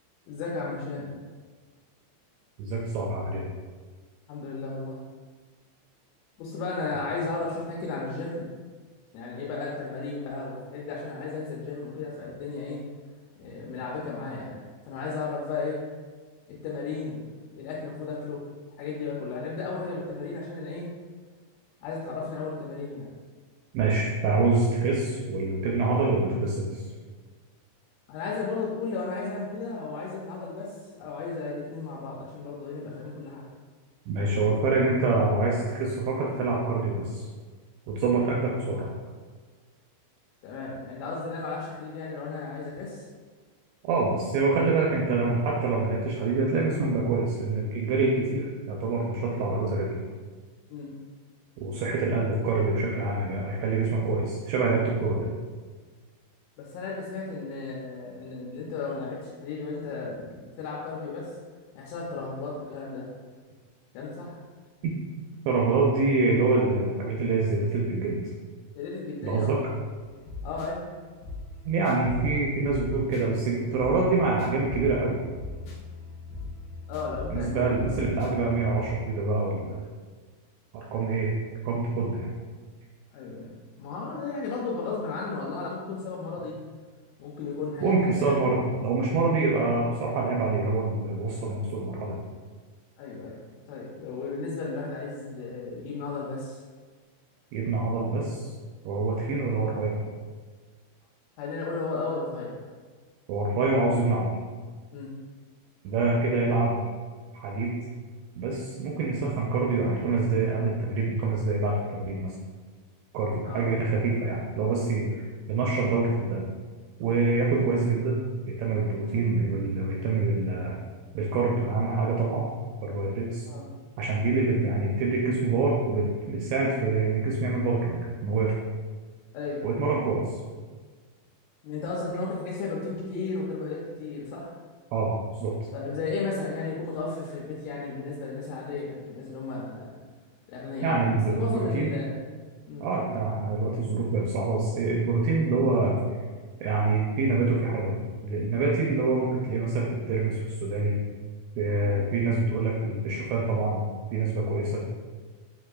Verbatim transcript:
ازيك يا عم هشام؟ ازيك مصطفى عامل ايه؟ الحمد لله والله. بص بقى، انا عايز اعرف شويه حاجه كده عن الجيم. يعني ايه بقى التمارين بقى والحاجات دي، عشان انا عايز انزل الجيم وكده، فالدنيا ايه إيه، ملعبكه معايا يعني. فانا عايز اعرف بقى ايه التمارين، الاكل المفروض اكله، الحاجات دي بقى كلها. هنبدا اول حاجه بالتمارين عشان انا ايه عايز تعرفني اول التمارين يعني. ماشي، انت عاوز تخس وتبني عضل ولا تخس بس؟ انا عايزك برضه تقول لي، انا عايز اعمل كده او عايز ابني عضل بس او عايز الاثنين مع بعض، عشان برضه ايه نبقى فاهمين كل حاجه. ماشي، هو الفرق ان انت لو عايز تخس فقط تلعب كارديو بس وتظبط اكلك وسعراتك. تمام، يعني انت قصدي ان انا ما العبش حديد يعني لو انا عايز اخس؟ اه بس هو خلي بالك انت لو حتى لو ما لعبتش حديد هتلاقي جسمك بقى كويس لان الجري الكتير يعتبر نشاط للعضلات الذهبيه، امم. وصحه القلب والكارديو بشكل عام يعني هيخلي جسمك كويس شبه لعيبه الكوره كده. بس انا يا سمعت ان ان ان انت لو ما لعبتش حديد وانت بتلعب كارديو بس هيحصل لك ترهلات والكلام ده. الكلام ده صح؟ الرمضات دي اللي هو الحاجات اللي هي الزيادات اللي في الجلد. زيادات ده الجلديه، قصدك؟ اه. اه، ايوه. يعني في في ناس بتقول كده بس الترهلات دي مع الحاجات الكبيره قوي. اه، لو انت الناس بقى يعني. الناس اللي بتعدي بقى مية وعشرة كيلو بقى ولا ارقام ايه، ارقام تخض يعني. ايوه، ايوه، ما هو ده يعني برضه يبقى غصب عنه والله، انا ممكن يكون سبب مرضي، ممكن يكون حاجه ممكن سبب تانية. مرضي، لو مش مرضي يبقى بصراحه العيب عليه هو اللي وصل نفسه للمرحله دي. ايوه، ايوه، طيب وبالنسبه للواحد عايز يجيب عضل بس، يبني عضل بس وهو تخين ولا هو رفيع؟ خلينا نقول هو الاول رفيع. هو رفيع وعاوز يبني عضل، امم. ده كده يلعب حديد بس. ممكن يسخن كارديو يعني خمس دقايق قبل التمرين وخمس دقايق بعد التمرين مثلا. كارديو اه. حاجه كده خفيفه يعني لو بس ينشط دوره الدم، وياكل كويس جدا، يهتم بالبروتين وال- ويهتم بال- بالكارب أهم حاجة طبعا، كربوهيدراتس، اه. عشان دي اللي يعني بتدي الجسم باور وبتساعد في إن الجسم يعمل بالكينج إن هو يفرق ايوه، ويتمرن كويس. يعني انت قصدك ان هو في الجسم بروتين كتير وكربوهيدرات كتير، صح؟ اه بالظبط. طيب زي ايه مثلا يعني يكون متوفر في البيت يعني بالنسبه للناس العاديه، الناس اللي هم الاغنياء؟ يعني اصل معظم البروتين، ال مم. اه احنا دلوقتي الظروف بقت صعبة، بس البروتين اللي هو يعني في نبات وفي حيوان. النباتي اللي هو ممكن تلاقيه مثلا في الترمس في السوداني، في في ناس بتقول لك في الشوفان طبعا دي نسبة كويسة.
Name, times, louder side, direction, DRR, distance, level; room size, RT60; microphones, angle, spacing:
voice 1, 0.3-1.1 4.3-5.0 6.4-8.5 9.1-12.8 13.4-14.6 14.9-15.8 16.5-18.4 18.8-20.9 21.8-23.1 28.1-33.5 40.4-43.1 50.7-50.9 56.6-60.3 60.6-61.3 61.7-63.1 63.9-64.4 68.8-69.6 70.4-70.8 76.9-78.2 83.1-86.5 87.2-88.4 93.0-93.4 93.7-96.6 99.2-99.4 101.4-102.7 104.9-105.1 113.4-113.7 123.5-123.7 129.3-129.6 131.6-134.5 135.7-139.9 140.5-142.2 142.7-142.9, left 4 dB, 85° left, -4 dB, 3.1 m, -34 dB
voice 2, 2.6-3.5 23.7-26.9 34.1-37.3 37.9-38.9 43.9-49.9 51.6-55.3 64.8-64.9 65.5-68.2 69.2-69.6 71.7-75.2 77.3-79.9 80.7-81.3 81.6-82.3 87.8-92.2 97.5-98.5 98.9-100.0 103.3-104.3 105.8-106.8 107.4-107.9 108.4-112.4 113.1-115.1 115.5-116.4 117.0-120.8 121.1-122.5 122.8-123.5 124.0-128.5 129.6-130.4 134.9-135.5 140.8-141.9 142.8-145.9 146.6-151.0 151.6-153.8 154.1-154.8, right 3 dB, 85° right, -2 dB, 2.4 m, -26 dB
sound 1, 69.9-78.9, left 3 dB, 70° left, 2.4 m, -39 dB
7.9 x 2.7 x 2.3 m, 1.5 s
omnidirectional pair, 5.3 m